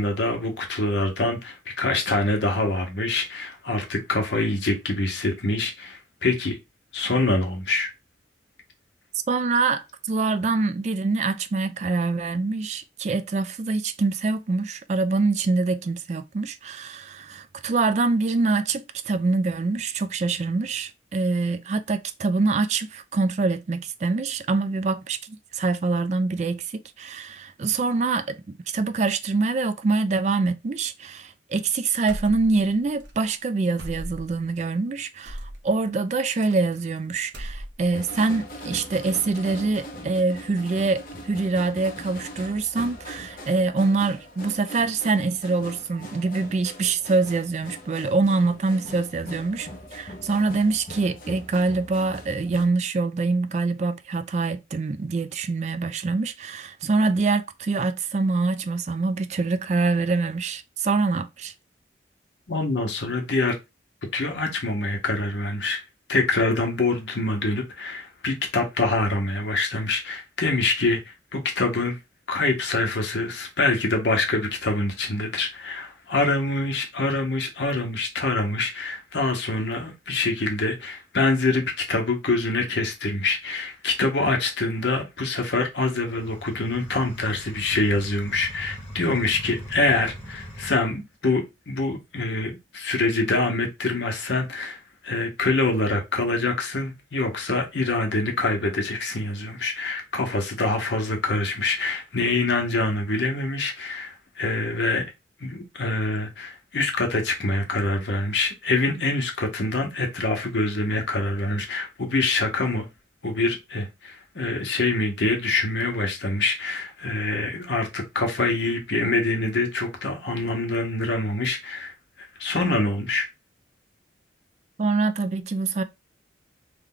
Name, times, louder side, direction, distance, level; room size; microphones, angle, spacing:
voice 1, 0.0-6.6 6.9-7.9 62.5-63.6 64.1-65.8 66.1-72.0 72.3-105.1 105.4-112.9 113.2-121.9 122.4-123.3, left 2 dB, 80° left, 0.9 m, -25 dB
voice 2, 9.3-26.7 27.0-61.5 124.8-125.8, right 3 dB, 40° right, 0.3 m, -25 dB
sound 1, 32.1-32.7 33.0-33.1 33.8-34.4 35.2-35.6 36.4-37.0 37.2-38.0, equal, 85° right, 0.9 m, -37 dB
sound 2, 37.9-52.7, equal, 50° left, 0.8 m, -41 dB
sound 3, 86.1-90.8, equal, 10° left, 1.1 m, -40 dB
3.2 x 2.2 x 3.7 m
head